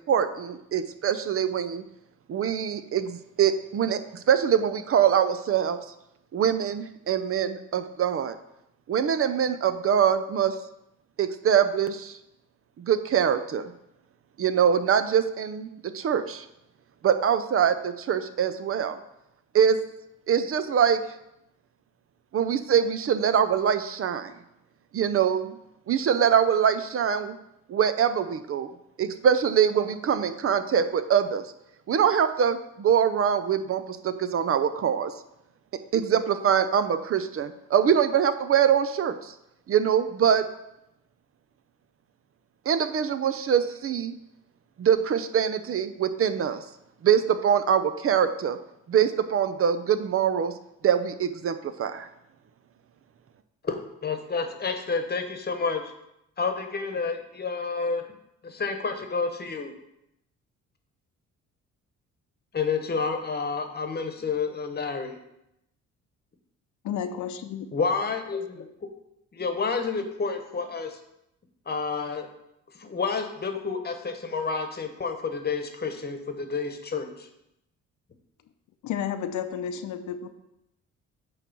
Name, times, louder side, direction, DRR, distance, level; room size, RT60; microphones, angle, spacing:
voice 1, 0.0-1.8 2.3-5.8 6.3-8.4 8.9-10.5 11.2-12.2 12.8-13.7 14.4-16.4 17.0-19.0 19.5-19.8 20.3-21.0 22.3-24.3 24.9-25.5 25.9-27.4 27.7-28.7 29.0-31.4 31.9-35.1 35.9-39.3 39.7-40.5 42.7-44.1 44.8-46.6 47.0-48.6 48.9-50.5 50.8-52.1, right 8 dB, 50° right, 10 dB, 0.5 m, -23 dB
voice 2, 53.6-55.9 56.4-58.0 58.4-59.7 62.5-65.2 67.7-68.9 69.3-71.0 71.7-72.3 72.8-77.3, left 4 dB, 35° left, 5 dB, 1.1 m, -29 dB
voice 3, 66.8-67.7 78.8-80.3, left 8 dB, 75° left, 8 dB, 0.7 m, -31 dB
8.7 x 3.1 x 6.0 m, 0.84 s
cardioid pair, 90°, 30 cm